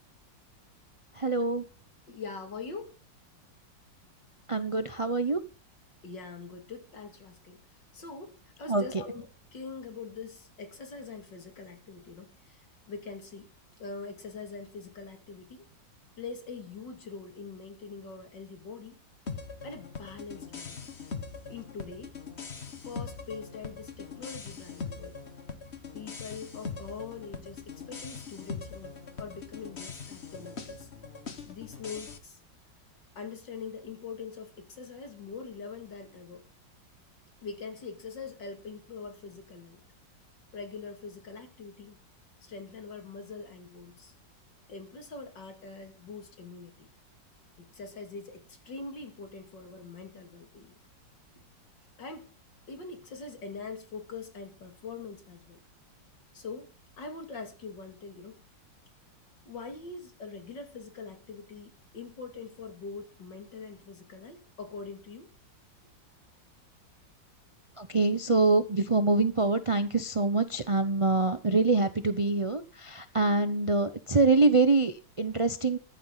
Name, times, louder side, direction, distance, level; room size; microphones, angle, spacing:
voice 1, 1.2-1.6 4.5-5.4 8.7-8.8 67.8-75.8, right 3 dB, 50° right, 0.3 m, -25 dB
voice 2, 2.1-2.9 6.0-7.6 7.9-13.5 13.8-15.6 16.2-19.0 19.6-20.8 21.5-22.1 22.4-22.5 22.8-25.2 25.9-30.9 31.5-32.4 33.1-36.4 37.4-39.8 40.5-42.0 42.4-44.1 44.7-46.9 47.6-50.8 52.0-52.3 52.7-55.6 56.3-56.7 57.0-58.4 59.4-65.3, left 4 dB, 70° left, 3.2 m, -43 dB
sound 1, 19.3-32.2, left 5 dB, 40° left, 1.6 m, -42 dB
15.0 x 11.0 x 4.0 m
omnidirectional pair, 2.0 m